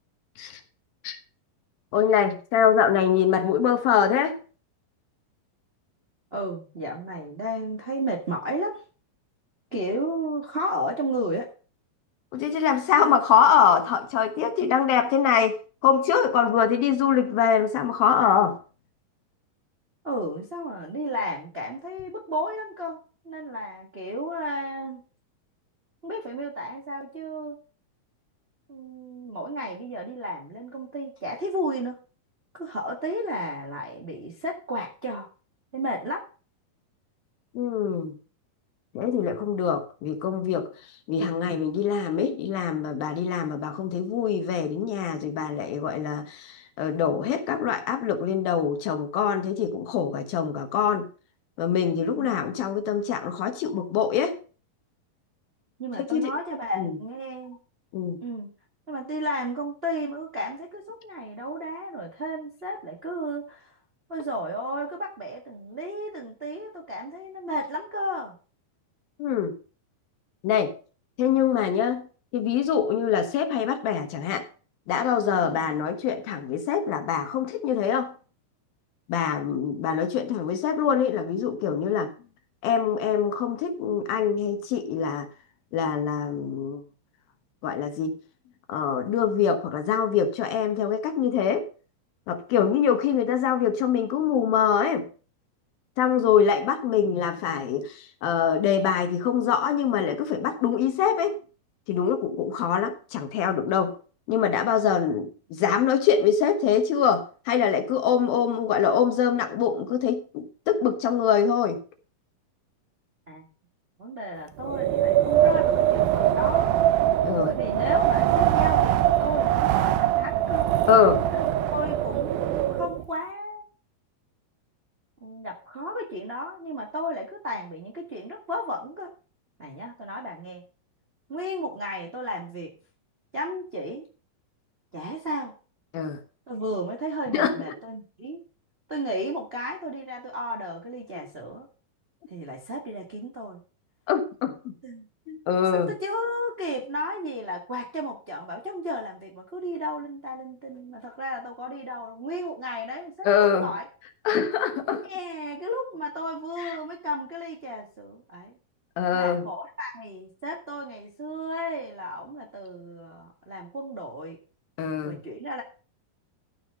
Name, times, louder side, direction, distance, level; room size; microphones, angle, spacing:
voice 1, 1.9-4.4 12.3-18.6 37.5-38.1 38.9-40.7 41.1-51.1 51.6-54.4 56.0-56.3 56.8-56.9 57.9-58.2 69.2-69.5 70.4-70.8 71.2-72.1 72.3-74.5 74.9-78.1 79.1-82.1 82.6-85.3 85.7-86.8 87.6-88.1 88.7-91.7 92.3-95.1 96.0-101.4 101.9-104.0 104.3-105.3 105.6-111.8 117.2-117.5 120.9-121.3 135.9-136.2 137.3-137.6 144.1-144.7 145.3-145.9 153.2-153.7 154.3-155.0 159.0-159.4 164.8-165.2, left 8 dB, 80° left, 3.1 m, -24 dB
voice 2, 6.3-8.8 9.7-11.5 20.0-25.0 26.0-27.6 28.7-32.0 32.6-35.3 35.7-36.2 52.1-52.4 55.8-57.6 58.2-58.5 58.9-63.7 64.1-68.3 75.4-75.7 113.3-113.4 114.0-116.7 117.4-120.7 121.3-123.6 125.2-129.1 129.6-130.6 131.3-132.7 133.3-134.1 134.9-135.5 136.5-138.4 138.9-141.7 142.3-143.6 144.8-145.0 145.7-153.8 154.9-158.6 159.1-164.4 165.0-165.6, equal, 25° right, 1.3 m, -33 dB
Wind, 114.6-123.1, right 13 dB, 85° right, 2.6 m, -22 dB
13.5 x 6.2 x 5.2 m
omnidirectional pair, 4.1 m